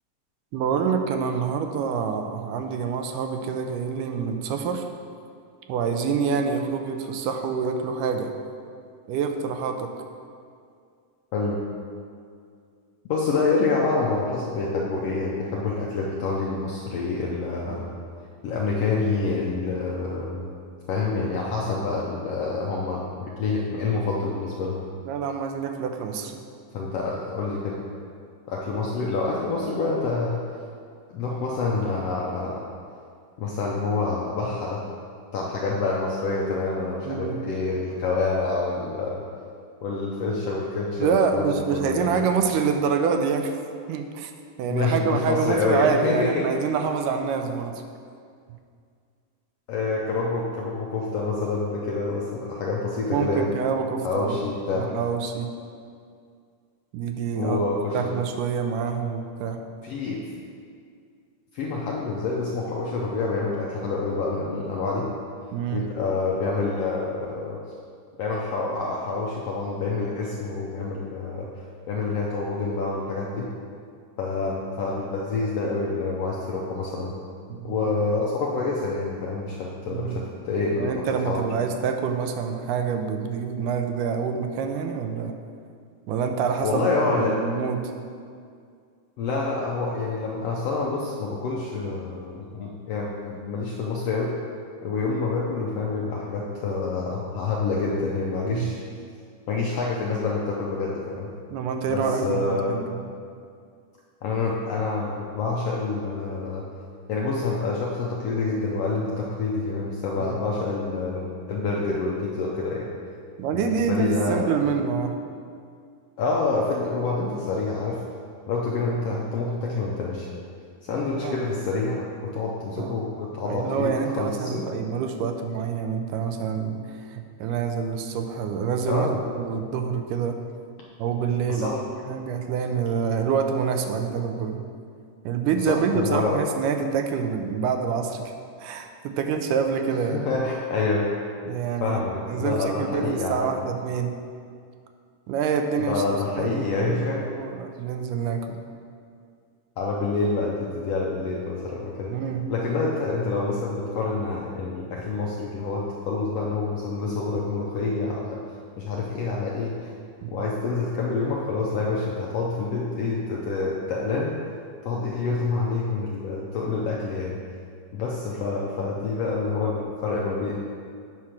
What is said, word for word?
بقول لك انا النهارده عندي جماعه صحابي كده جايين لي من سفر، وعايزين يعني يخرجوا يتفسحوا وياكلوا حاجه. ايه اقتراحاتك؟ حلو. بص، ده يرجع بقى على حسب بيحبوا ايه. بيحبوا الاكل الايطالي، المصري، ال- الامريكاني، ال- فاهم يعني، على حسب بقى ال- هم ليه ايه المفضل بالنسبه لهم. لا لا، هم عايزين ياكلوا اكل مصري. فانت قول لي كده. اكل مصري، لو اكل مصري بقى انت نروح مثلا آه، مثلا اللي هو بحة ده، بتاع الحاجات بقى المصرية تماما، مش عارف مم. ايه، الكوارع وال... والفشة والكاتشب لا، مش مش عايزين حاجه وال... مصري للدرجه دي يعني. يعني مش حاجه مش حاجه مصري مصري قوي عادي، يعني يعني. احنا عايزين نحافظ على الناس برضه. آه، كباب و- كباب وكفتة مثلا كده، بس حاجات بسيطة كده ممكن يعني. كباب وكفته حواوشي بتاع. وحواوشي. دي دي اه ولحمه وفي شويه معاهم وبتاع. في محل زي اسمه حواوشي الربيع، بيعمل أكل حلو قوي بقى من الأنواع دي. مم. بيبقى بيعمل آه، بيعمل حوا- حواوشي طبعا باين من الاسم، وبيعمل آه، بيعمل اللي هي طواجن بقى والحاجات دي. ف- فبيبقى لذيذ ده قوي لو عايز تروحه مثلا. وأسعاره كويسة يعني، فاهم، مش هت مش مم. هتتضايق من يعني انت لما تبقى الأسعار. عايز تاكل مثلا حاجة ب- بتيجي في دماغك ده أول مكان يعني، ولا ولا انت على حسب والله اه يعني. المود؟ لا لا، هو يعني لما انا اصلا بص ما باكلش آه، م- يعني ماليش في المصري قوي. ويوم ما باكل فاهم بيبقى حاجات آه، هبلة جدا يعني. ما مم. اجيش ما اجيش حاجة في الناس بقى اللي بتاكل بجد، فاهم. لما انت ايه رأيك بس بقى، آه، بتحب ايه؟ انا انا بعشق ال آه، يعني بص، هبقى شخص تقليدي جدا واقل من التقليدي كمان، بس أنا بعشق ال- البرجر والبيتزا وكده يعني. ما دي دي بالنسبة دي لي السيمبل ده منه اه. اه في ال... وبعدين في السريع، عارف، لو كده انت انت ممكن تاكله وانت ماشي. ساندوتش اه كده في السريع وتقعد تمسكه وتعضعض اللي هو فيه يعني انت خلاص. مثلا طيب ملوش وقت معين، انت مثلا نازل الصبح نازل مثلا اه الظهر كده او بالليل او صح. حاجة، هتلاقي ان الوقت مناسب على تاكل برجر. البيتزا صح البيتزا بصراحة و... بحس ان هي تتاكل من بعد العصر كده. متتاكلش قبل كده يعني. ايوه يعني ما فاهمك. ده تنزلش ده تجيب بيتزا حقيقي الساعة عامة. واحدة اتنين، لا هي الدنيا ده ده الصبح حقيقي ايوه. ننزل ناكل. على بالليل بقى، البيتزا دي على بالليل مثلا وكده. مم. لكن لا، انت انت لو مثلا بتقارن يعني الاكل المصري اللي هو انت تخلص بقى، اللي هو مثلا لسه فاضلك ملوخية على مش عارف ايه على ايه، وعايز تنزل تكمل يومك خلاص. لا يا باشا، انت هتقعد في البيت ايه، ت- ت- تقلان، تقعد ايه يغمى عليك من ال- تقل الاكل يعني. بس ف... فدي بقى اللي هو الفرق ما بين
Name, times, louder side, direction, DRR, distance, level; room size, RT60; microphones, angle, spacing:
voice 1, 0.5-4.9 5.7-8.3 9.1-10.0 17.7-17.8 25.1-26.4 37.0-37.4 41.0-43.5 43.9-44.3 44.6-47.7 53.1-54.5 54.7-55.5 56.9-57.6 57.9-59.6 65.5-65.9 77.6-77.7 79.9-80.2 80.8-85.3 86.1-86.9 87.2-87.8 98.5-98.7 101.5-103.0 113.4-115.1 121.2-121.4 122.7-123.0 123.5-129.1 129.4-130.4 131.0-134.6 135.2-138.3 138.6-140.3 141.5-142.0 142.3-144.1 145.3-148.6 152.1-152.5 160.2-160.3, right 6 dB, 85° right, 5 dB, 2.2 m, -26 dB
voice 2, 13.1-18.0 18.4-20.5 20.9-24.9 26.7-27.8 28.5-30.4 31.1-32.6 33.4-34.8 35.3-39.2 39.8-42.3 44.7-46.5 49.7-53.5 54.0-54.9 57.4-58.0 59.8-60.2 61.5-65.1 65.7-67.6 68.2-71.5 71.9-73.5 74.2-77.1 77.6-80.9 81.3-81.4 86.6-87.4 89.2-94.3 94.8-98.8 99.5-101.3 101.9-102.9 104.2-106.7 107.1-112.9 113.5-114.5 116.2-118.0 118.5-120.3 120.8-124.7 128.9-129.2 131.5-131.8 135.6-136.4 140.1-141.1 141.8-143.5 145.8-147.3 149.8-152.1 152.5-158.4 158.8-159.9 160.3-164.4 164.8-167.4 167.9-170.6, left 3 dB, 75° left, -3 dB, 1.5 m, -27 dB
8.6 x 4.9 x 5.9 m, 2.2 s
omnidirectional pair, 3.6 m